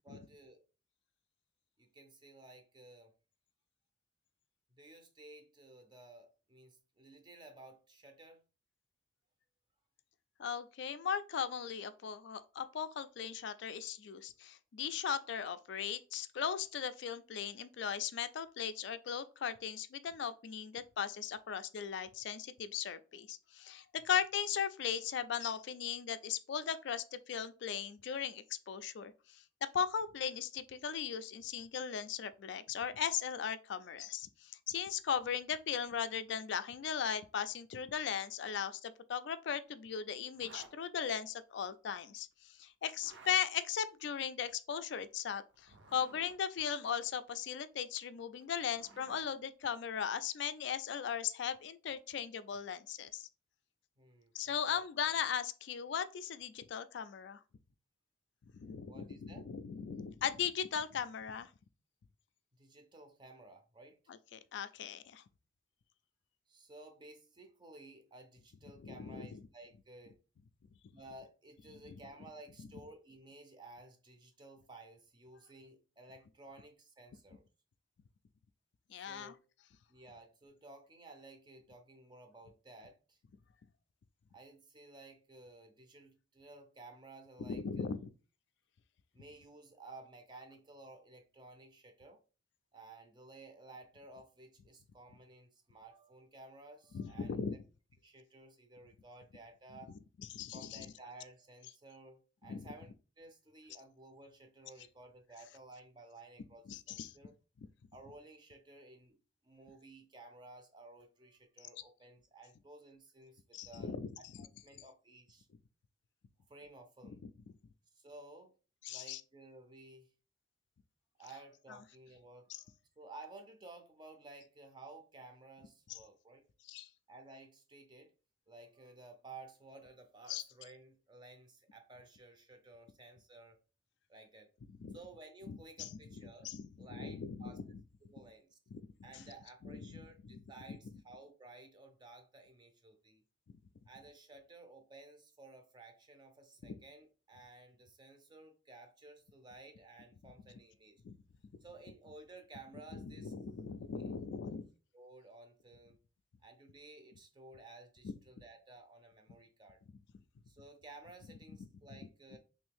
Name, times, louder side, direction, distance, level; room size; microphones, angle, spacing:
voice 1, 0.0-0.6 1.8-3.1 4.7-8.4 24.0-24.1 54.0-54.8 58.9-59.4 62.5-64.0 66.5-70.2 70.9-77.4 78.9-79.4 79.9-83.2 84.3-87.9 89.1-92.2 92.7-97.4 98.0-99.9 100.5-107.3 107.9-113.9 114.4-115.5 116.5-117.2 118.0-118.5 118.9-120.1 121.2-126.5 127.1-128.1 128.5-133.6 134.1-134.5 134.9-136.5 136.8-137.6 138.1-138.6 139.0-143.2 143.9-151.0 151.6-153.3 154.0-154.2 154.5-154.6 154.9-156.0 156.4-159.8 160.5-162.4, right 2 dB, 25° right, 0.5 m, -55 dB
voice 2, 10.4-29.4 29.7-53.3 54.3-57.4 58.5-61.5 64.1-65.2 68.8-69.4 78.9-79.3 87.4-88.0 96.9-97.6 100.3-100.9 102.5-102.7 106.7-107.1 113.5-114.1 114.4-114.5 118.8-119.2 122.5-122.6 125.9-126.0 126.7-126.9 130.3-130.4 134.8-135.0 135.5-137.6 139.6-140.1 140.7-140.8 146.6-146.7 151.0-151.2 152.9-154.6, left 8 dB, 60° left, 0.3 m, -38 dB
Zipper (clothing), 40.3-40.7 42.9-43.4 45.5-46.4 48.2-49.3, right 3 dB, 65° right, 0.6 m, -56 dB
3.2 x 2.6 x 3.4 m
head